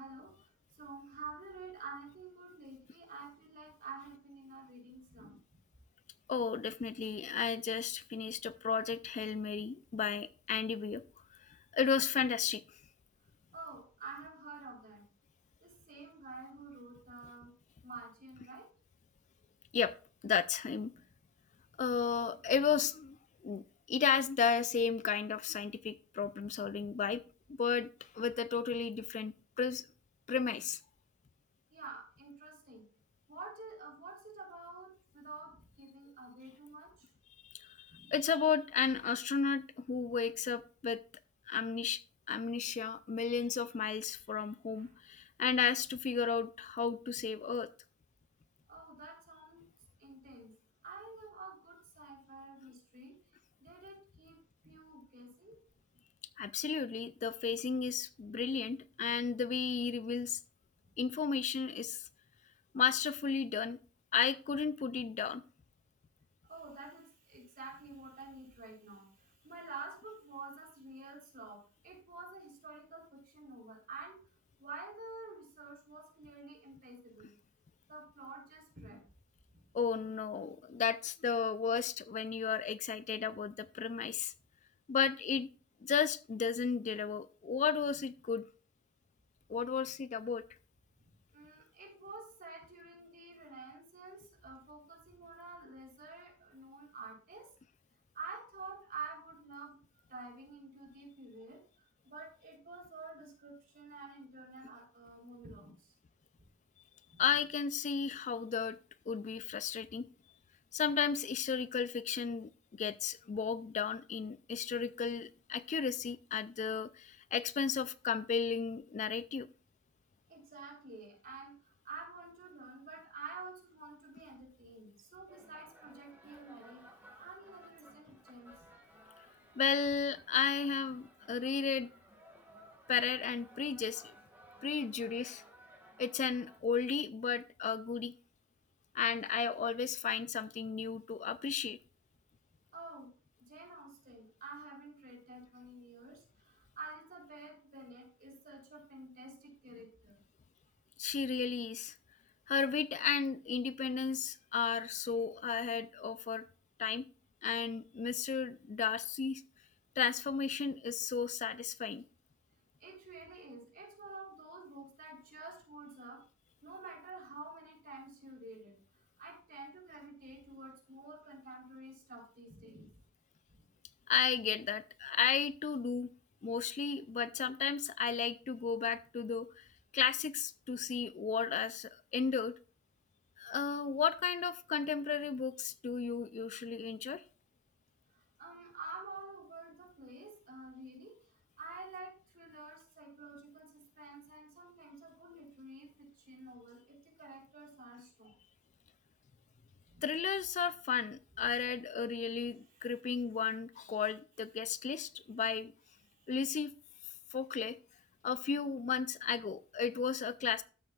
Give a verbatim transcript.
Hello. So, have you read anything good lately? I feel like I have been in a reading slump. Oh, definitely. I just finished a project Hail Mary by Andy Weir. It was fantastic. Oh, I have heard of that. The same guy who wrote The Martian, right? Yep, that's him. Uh, it was. It has the same kind of scientific problem solving vibe, but with a totally different pres- premise. Yeah, interesting. What is, uh, what's it about without giving away too much? It's about an astronaut who wakes up with amnesia, amnesia millions of miles from home and has to figure out how to save Earth. Oh, that sounds intense. I love a good sci-fi mystery. Did it keep you guessing? Absolutely, the facing is brilliant, and the way he reveals information is masterfully done. I couldn't put it down. Oh, that is exactly what I need right now. My last book was a real slog. It was a historical fiction novel, and while the research was clearly impossible, the plot just dragged. Oh no, that's the worst when you are excited about the premise, but it just doesn't deliver. What was it good? What was it about? Mm, it was set during the Renaissance, uh, focusing on a lesser known artist. I thought I would love diving into the period, but it was all description and internal uh, monologues. I can see how that would be frustrating. Sometimes historical fiction gets bogged down in historical accuracy at the expense of compelling narrative. Exactly, and I want to learn, but I also want to be entertained. So, besides Project Hail Mary, any other recent gems? Well, I have reread Pride and Prejudice. Prejudice. It's an oldie but a goodie, and I always find something new to appreciate. Oh, Jane Austen. I haven't read that one in years. Elizabeth Bennet is such a fantastic character. She really is. Her wit and independence are so ahead of her time, and mister Darcy's transformation is so satisfying. It really is. It's one of those books that just holds up no matter how many times you read it. I tend to gravitate towards more contemporary stuff these days. I get that. I too do mostly, but sometimes I like to go back to the classics to see what has endured. Uh, what kind of contemporary books do you usually enjoy? Um, I'm all over the place, uh, really. I like thrillers, psychological suspense, and sometimes a good literary fiction novel if the characters are strong. Thrillers are fun. I read a really gripping one called The Guest List by Lucy Fouclay a few months ago. It was a class.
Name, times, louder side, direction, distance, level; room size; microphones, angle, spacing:
voice 1, 0.0-5.4 13.5-15.0 15.6-17.5 17.8-18.7 27.1-27.2 31.7-32.8 33.3-37.1 37.9-38.2 44.8-44.9 48.7-49.7 50.0-50.5 50.8-53.1 53.6-55.6 66.4-74.2 74.6-77.3 77.9-79.0 79.5-79.6 91.3-97.5 98.1-105.9 107.1-107.3 120.3-126.8 127.2-128.5 142.7-143.1 143.4-150.2 162.8-166.2 166.6-168.8 169.2-172.9 173.5-173.6 188.1-191.1 191.6-198.3 199.9-200.0 202.8-202.9, right 3 dB, 45° right, 3.6 m, -49 dB
voice 2, 6.3-11.0 11.7-12.6 19.7-19.9 20.2-20.9 21.8-23.2 23.4-23.6 23.9-27.2 27.6-27.9 28.1-29.9 30.3-30.8 37.4-39.6 39.9-41.0 41.5-42.0 42.3-47.7 56.4-60.4 61.0-62.1 62.7-63.8 64.1-65.4 79.7-84.3 84.9-85.5 85.8-88.4 89.5-90.4 107.2-108.8 109.1-110.0 110.7-112.5 112.8-119.5 129.6-131.9 132.9-134.1 134.6-135.4 136.0-138.1 138.9-141.8 151.0-151.9 152.5-156.4 156.8-157.0 157.4-159.4 160.0-162.0 174.1-176.1 176.4-179.6 179.9-182.5 183.4-187.2 200.0-205.7 206.3-206.7 207.3-207.8 208.2-210.6, left 6 dB, 35° left, 0.3 m, -33 dB
sound 1, 125.3-136.6, equal, 10° right, 1.4 m, -59 dB
13.0 x 7.8 x 2.3 m
head